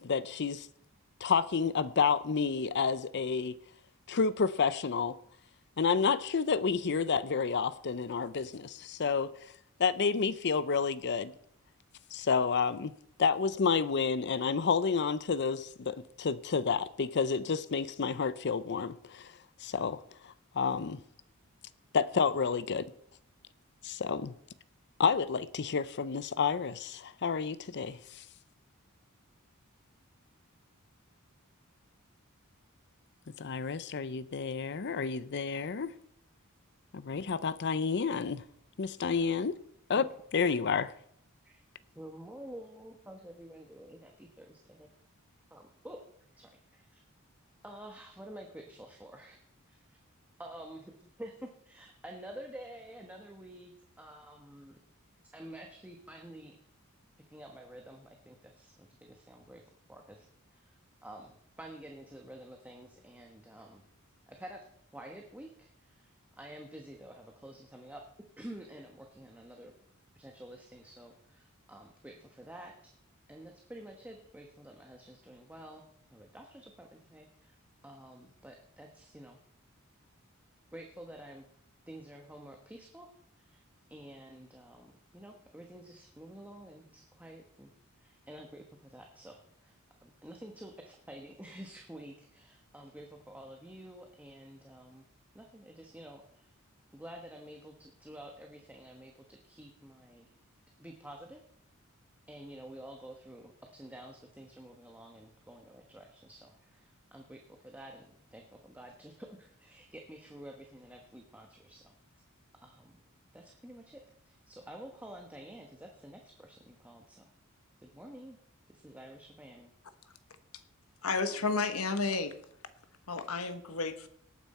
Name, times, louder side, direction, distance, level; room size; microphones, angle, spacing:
voice 1, 0.0-0.7 1.2-3.6 4.1-5.1 5.8-9.3 9.8-11.3 12.1-12.9 13.2-19.3 19.6-21.0 21.9-22.9 23.8-24.4 25.0-28.2 33.4-35.9 36.9-38.4 38.8-39.6 39.9-40.9, left 5 dB, 55° left, 0.6 m, -30 dB
voice 2, 41.9-44.9 45.5-46.0 46.3-47.0 47.6-49.4 49.7-50.0 50.4-50.9 51.2-54.8 55.3-56.6 57.3-63.8 64.3-64.7 64.9-68.0 68.4-69.7 70.1-72.9 73.3-75.8 76.1-77.6 77.8-79.4 80.7-81.4 81.9-87.7 88.0-95.1 95.3-96.5 96.9-100.3 100.8-101.4 102.3-112.2 112.6-113.0 113.3-117.2 117.8-118.4 118.7-119.7, right 1 dB, 5° right, 1.2 m, -50 dB
voice 3, 121.0-122.3 123.1-124.1, left 4 dB, 80° left, 1.2 m, -32 dB
18.0 x 9.4 x 4.3 m
head